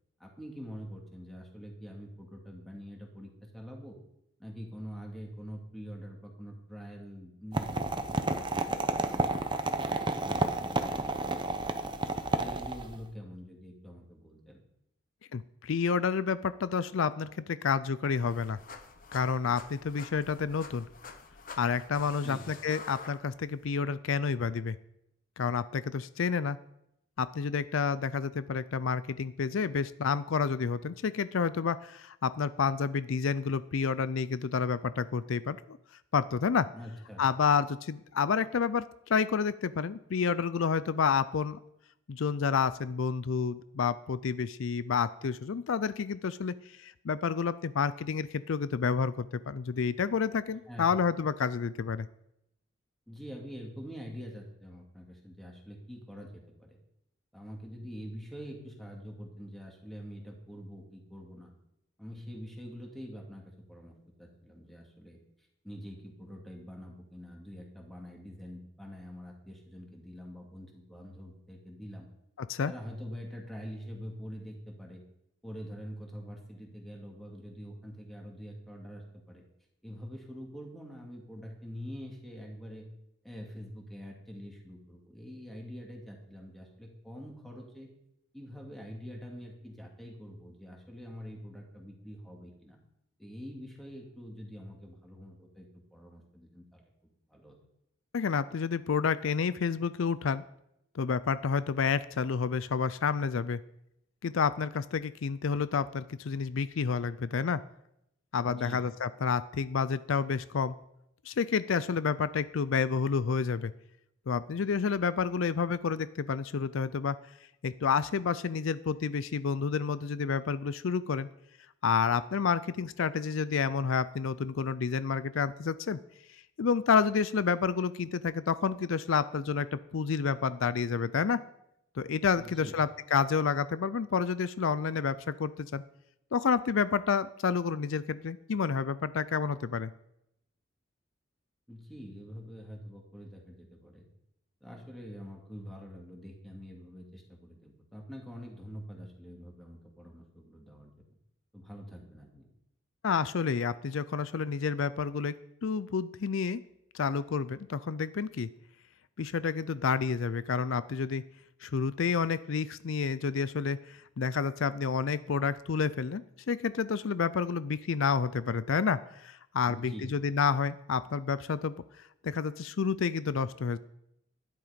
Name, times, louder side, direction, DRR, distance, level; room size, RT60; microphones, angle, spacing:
voice 1, 0.2-4.0 4.4-9.8 10.2-12.0 12.4-14.6 22.2-22.5 36.7-37.3 50.7-51.0 53.1-56.8 57.3-61.5 62.0-65.2 65.6-72.1 72.6-75.0 75.4-79.4 79.8-82.9 83.2-87.9 88.3-92.8 93.2-96.8 97.3-97.6 108.4-108.9 132.4-132.8 141.7-144.1 144.6-150.9 151.5-152.5 169.6-170.1, equal, ahead, 0 dB, 2.5 m, -45 dB
sound 1, 7.5-13.0, right 2 dB, 25° right, 0.7 m, -31 dB
voice 2, 15.3-18.6 19.1-20.9 21.6-22.4 22.6-24.8 25.4-26.6 27.2-35.8 36.1-36.7 37.2-41.6 42.1-52.1 72.4-72.7 98.1-100.4 100.9-103.6 104.2-107.6 108.3-110.7 111.3-113.7 114.3-117.2 117.6-121.3 121.8-126.0 126.6-131.4 132.0-135.8 136.3-139.9 153.0-155.3 155.6-156.6 156.9-158.5 159.2-161.2 161.6-171.7 172.2-173.8, left 6 dB, 80° left, 16 dB, 0.4 m, -29 dB
sound 2, 18.1-23.7, left 4 dB, 45° left, 0.9 m, -48 dB
12.5 x 11.0 x 5.1 m, 0.79 s
head